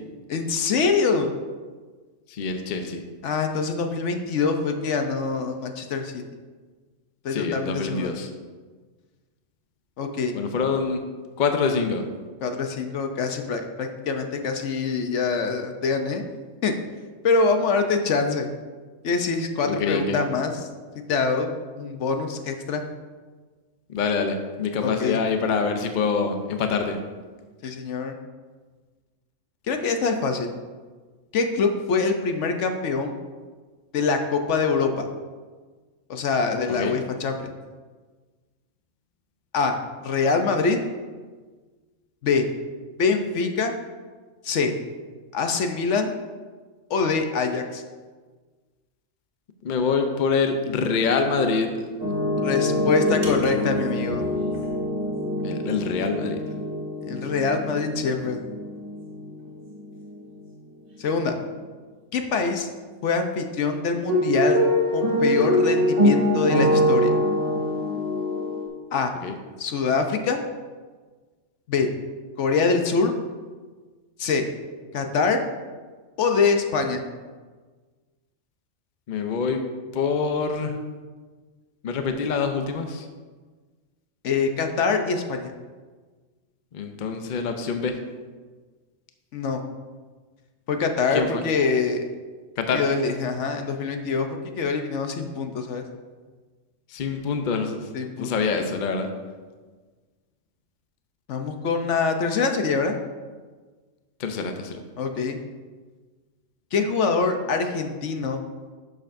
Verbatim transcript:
¿En serio? Sí, el Chelsea. Ah, entonces dos mil veintidós fue que ganó Manchester City. Estoy sí, totalmente dos mil veintidós. Ok. Bueno, fueron cuatro de cinco. cuatro de cinco, casi, prácticamente casi ya te gané. Pero vamos a darte chance. ¿Qué decís? Cuatro okay, preguntas okay. más. Si te hago un bonus extra. Dale, dale. Mi capacidad okay. ahí para ver si puedo empatarte. Sí, señor. Creo que esta es fácil. ¿Qué club fue el primer campeón de la Copa de Europa? O sea, de la okay. UEFA Champions. A. Real Madrid. B. Benfica. C. A C Milan. O D. Ajax. Me voy por el Real Madrid. Respuesta correcta, mi amigo. El, el Real Madrid. El Real Madrid siempre. Segunda. ¿Qué país fue anfitrión del mundial con peor rendimiento de la historia? A. Okay. Sudáfrica. B. Corea del Sur. C. Qatar. O D. España. Me voy por... ¿Me repetí las dos últimas? Eh, Qatar y España. Entonces la opción B. No. Fue Qatar porque... Qatar. Quedó el... Ajá, en dos mil veintidós porque quedó eliminado sin puntos, ¿sabes? Sin puntos. Sin puntos. No sabía eso, la verdad. Vamos con la tercera serie, ¿verdad? Tercera, tercera. Ok. ¿Qué jugador argentino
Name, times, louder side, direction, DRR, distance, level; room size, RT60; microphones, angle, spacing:
voice 1, 0.3-1.3 3.2-6.2 7.2-8.1 10.0-10.3 12.4-16.2 16.6-16.7 17.2-18.5 19.0-20.5 21.1-22.8 24.8-25.2 27.6-28.2 29.7-30.5 31.3-33.2 33.9-35.0 36.1-37.5 39.5-40.8 42.2-42.5 43.0-43.7 44.4-44.7 45.3-46.1 46.9-47.8 52.4-54.2 57.0-58.4 61.0-61.3 62.1-62.7 63.0-64.6 64.9-67.1 68.9-69.1 69.6-70.4 71.7-71.9 72.4-73.1 74.2-74.4 74.9-75.4 76.2-77.0 84.2-85.5 89.3-89.6 90.7-92.1 92.7-95.8 97.9-98.3 101.3-103.0 105.0-105.4 106.7-108.4, left 4 dB, 70° left, 5 dB, 1.0 m, -24 dB
voice 2, 2.3-3.0 7.3-8.3 10.3-11.0 11.4-12.0 19.7-20.2 23.9-27.0 36.7-37.0 49.6-51.7 55.4-56.4 69.2-69.4 79.1-79.6 79.9-80.7 81.8-83.0 86.7-88.0 91.1-91.4 92.6-92.8 96.9-97.8 98.2-99.1 104.2-104.8, left 5 dB, 50° left, 6 dB, 0.7 m, -25 dB
sound 1, 52.0-60.1 64.1-68.7, left 1 dB, 65° right, 2.1 m, -24 dB
11.0 x 6.6 x 2.6 m, 1.4 s
omnidirectional pair, 1.3 m